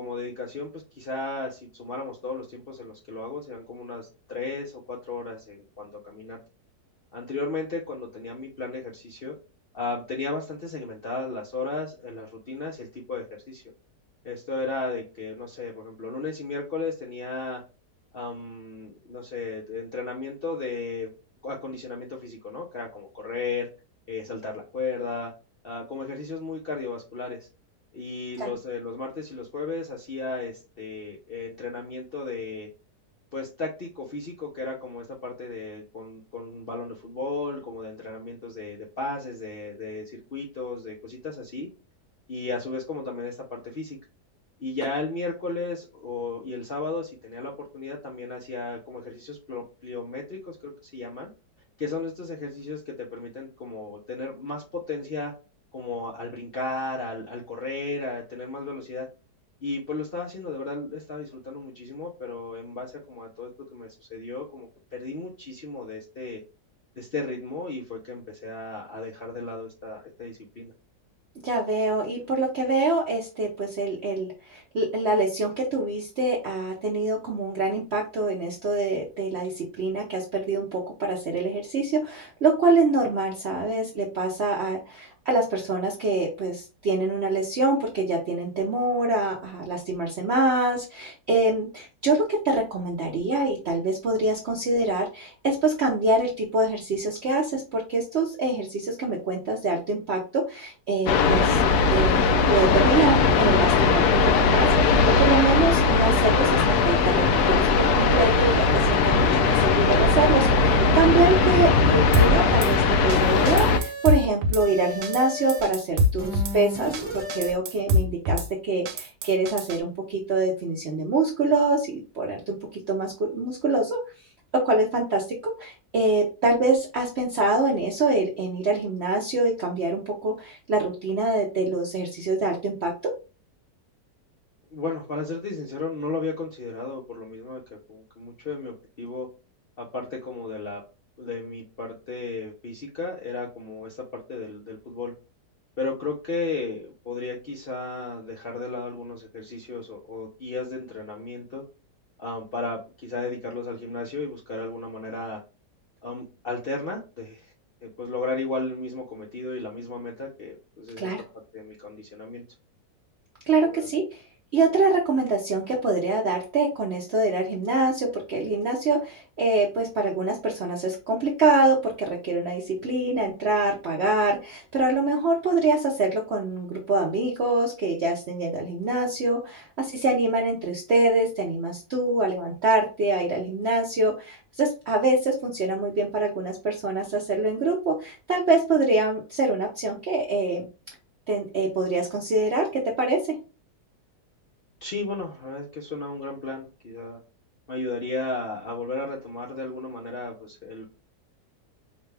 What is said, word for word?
como dedicación, pues quizá si sumáramos todos los tiempos en los que lo hago, serían como unas tres o cuatro horas en cuanto a caminata. Anteriormente, cuando tenía mi plan de ejercicio, uh, tenía bastante segmentadas las horas, las rutinas y el tipo de ejercicio. Esto era de que, no sé, por ejemplo, lunes y miércoles tenía, um, no sé, de entrenamiento de acondicionamiento físico, ¿no? Que era como correr, eh, saltar la cuerda, uh, como ejercicios muy cardiovasculares. Y claro. los, eh, los martes y los jueves hacía este eh, entrenamiento de, pues, táctico físico, que era como esta parte de, con, con balón de fútbol, como de entrenamientos de, de pases, de, de circuitos, de cositas así, y a su vez como también esta parte física. Y ya el miércoles o, y el sábado, si tenía la oportunidad, también hacía como ejercicios pliométricos, creo que se llaman, que son estos ejercicios que te permiten como tener más potencia como al brincar, al, al correr, a tener más velocidad. Y pues lo estaba haciendo, de verdad estaba disfrutando muchísimo, pero en base a como a todo esto que me sucedió, como que perdí muchísimo de este, de este ritmo y fue que empecé a, a dejar de lado esta, esta disciplina. Ya veo, y por lo que veo, este, pues el, el, la lesión que tuviste ha tenido como un gran impacto en esto de, de la disciplina, que has perdido un poco para hacer el ejercicio, lo cual es normal, ¿sabes? Le pasa a, a las personas que pues tienen una lesión porque ya tienen temor a, a lastimarse más. Eh, yo lo que te recomendaría y tal vez podrías considerar es pues cambiar el tipo de ejercicios que haces, porque estos ejercicios que me cuentas de alto impacto eh, pues eh, podrían eh, lastimar más, por lo menos no hacerlos hasta treinta minutos completos, ya que siempre mucho más hacerlos. Cambiar de rutina para esta primera. Por ejemplo, ir al gimnasio para hacer tus pesas, porque veo que me indicaste que quieres hacer un poquito de definición de músculos y ponerte un poquito más musculoso, lo cual es fantástico. Eh, tal vez has pensado en eso, en, en ir al gimnasio y cambiar un poco la rutina de, de los ejercicios de alto impacto. Bueno, para serte sincero, no lo había considerado, por lo mismo de que, como que mucho de mi objetivo, aparte como de la de mi parte física, era como esta parte del, del fútbol, pero creo que podría quizá dejar de lado algunos ejercicios o, o días de entrenamiento um, para quizá dedicarlos al gimnasio y buscar alguna manera um, alterna de eh, pues lograr igual el mismo cometido y la misma meta, que pues, es claro. parte de mi condicionamiento. Claro que sí. Y otra recomendación que podría darte con esto de ir al gimnasio, porque el gimnasio, eh, pues para algunas personas es complicado porque requiere una disciplina, entrar, pagar, pero a lo mejor podrías hacerlo con un grupo de amigos que ya estén yendo al gimnasio, así se animan entre ustedes, te animas tú a levantarte, a ir al gimnasio. Entonces, a veces funciona muy bien para algunas personas hacerlo en grupo. Tal vez podría ser una opción que eh, te, eh, podrías considerar. ¿Qué te parece? Sí, bueno, la verdad es que suena un gran plan. Quizá me ayudaría a, a volver a retomar de alguna manera pues el,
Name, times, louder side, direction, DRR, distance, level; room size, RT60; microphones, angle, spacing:
voice 1, 0.0-6.4 7.1-9.3 9.7-13.6 14.2-17.6 18.1-21.1 21.4-23.7 24.1-25.3 25.6-27.5 27.9-32.7 33.3-41.7 42.3-44.0 44.6-51.3 51.8-55.3 55.7-59.1 59.6-66.4 67.0-70.7 134.7-139.3 139.8-140.8 141.2-145.1 145.8-151.6 152.2-155.4 156.0-157.5 157.8-161.1 161.5-162.4 163.6-163.9 194.8-197.2 197.7-200.9, left 3 dB, 60° left, -1 dB, 0.6 m, -34 dB
voice 2, 71.4-101.6 101.9-124.0 124.5-133.1 161.0-161.2 163.5-164.0 164.5-190.7 191.3-193.2, right 2 dB, 55° right, 0 dB, 0.7 m, -25 dB
sound 1, 101.1-113.8, left 4 dB, 75° left, 1.1 m, -19 dB
Drum kit / Snare drum, 112.1-112.7 113.1-113.2 113.5-114.6 115.0-115.2 115.5-116.6 116.9-117.0 117.3-118.5 118.9-119.8, left 1 dB, 80° right, 1.2 m, -24 dB
sound 2, 113.2-114.3 114.6-115.6 116.2-117.5, left 1 dB, 20° right, 1.0 m, -34 dB
5.0 x 2.2 x 3.3 m, 0.32 s
omnidirectional pair, 1.8 m